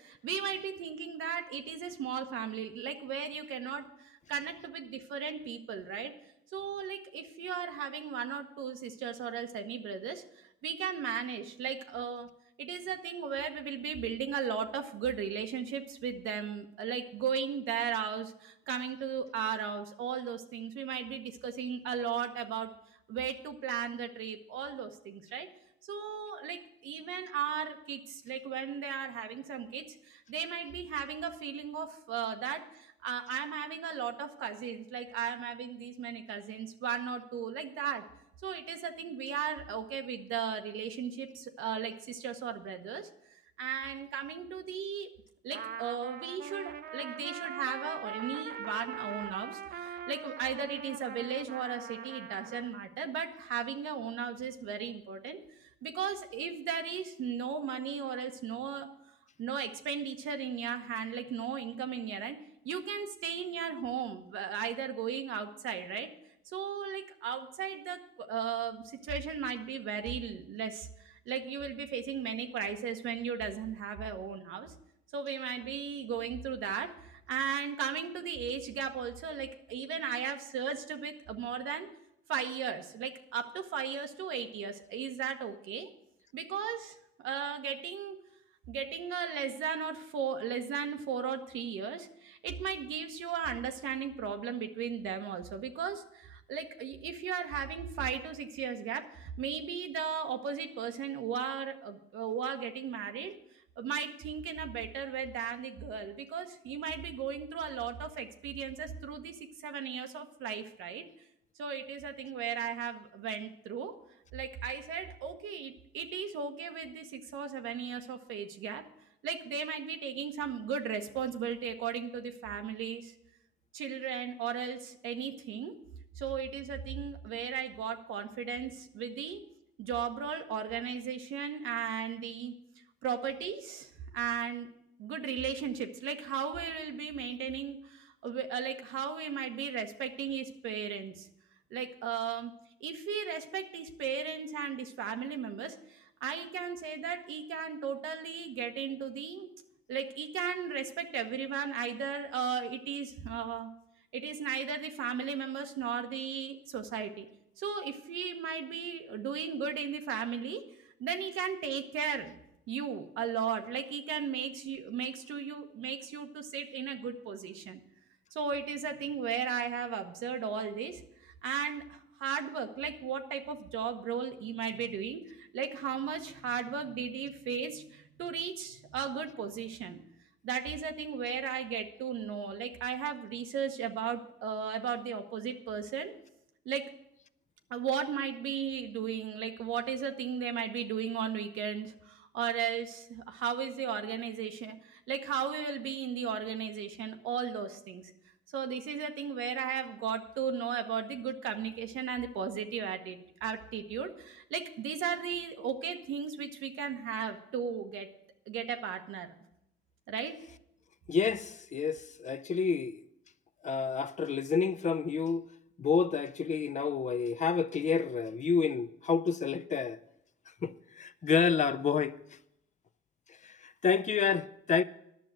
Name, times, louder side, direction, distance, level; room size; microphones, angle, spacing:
voice 1, 0.0-6.1 6.5-12.3 12.6-22.8 23.1-25.5 25.8-38.1 38.4-43.1 43.6-45.1 45.4-55.4 55.8-58.9 59.4-62.4 62.6-66.1 66.5-74.7 75.1-81.9 82.3-85.9 86.3-88.2 88.7-103.3 103.8-111.0 111.6-114.0 114.3-118.8 119.2-123.1 123.7-125.7 126.2-129.4 129.8-132.5 133.0-134.7 135.0-141.3 141.7-142.5 142.8-149.5 149.9-153.7 154.1-157.3 157.6-160.6 161.0-162.4 162.7-167.8 168.3-180.0 180.4-186.1 186.6-186.9 187.7-198.0 198.5-208.1 208.5-209.3 210.1-210.4, right 7 dB, 90° right, 1.1 m, -36 dB
Trumpet, 45.5-52.7, right 10 dB, 50° right, 0.4 m, -42 dB
voice 2, 211.1-213.0 213.6-215.4 215.8-220.0 220.6-222.2 223.4-224.8, left 6 dB, 40° left, 0.5 m, -29 dB
10.5 x 6.5 x 8.9 m
cardioid pair, 90°, 20 cm